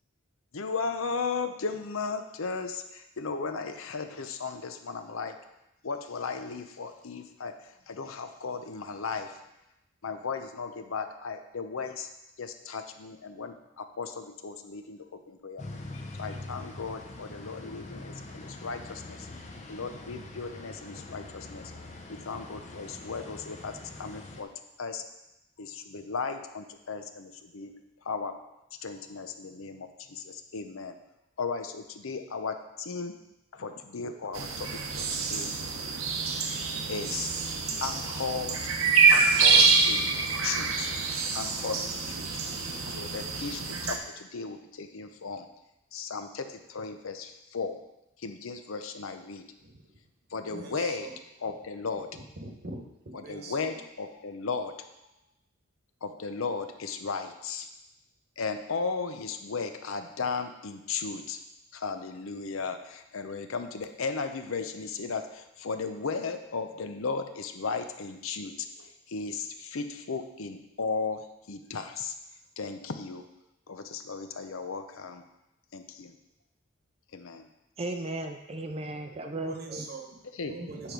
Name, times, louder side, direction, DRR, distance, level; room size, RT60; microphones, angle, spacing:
voice 1, 0.5-5.4 5.8-9.4 10.0-12.1 12.4-15.6 16.2-19.3 19.7-21.7 22.1-24.5 24.8-25.0 25.6-28.4 28.8-31.0 31.4-33.2 33.5-35.6 36.9-37.3 37.8-38.7 39.1-40.1 40.4-40.9 41.3-42.3 42.9-45.5 45.9-47.8 48.2-49.4 50.3-51.1 51.4-52.2 53.1-54.8 56.0-57.7 58.4-61.4 61.7-72.1 72.6-73.2 73.7-75.2 75.7-76.1 77.1-77.5 80.2-80.6, left 4 dB, 75° left, 7 dB, 0.7 m, -36 dB
sound 1, 15.6-24.4, left 2 dB, 35° left, 0.7 m, -43 dB
sound 2, 34.3-44.0, right 4 dB, 80° right, 0.9 m, -26 dB
voice 2, 50.5-51.2 52.4-53.7 79.1-80.2 80.5-80.9, right 2 dB, 50° right, 3 dB, 1.1 m, -42 dB
voice 3, 77.8-79.9, right 2 dB, 30° right, 5 dB, 0.4 m, -35 dB
8.8 x 4.6 x 5.1 m, 0.90 s
head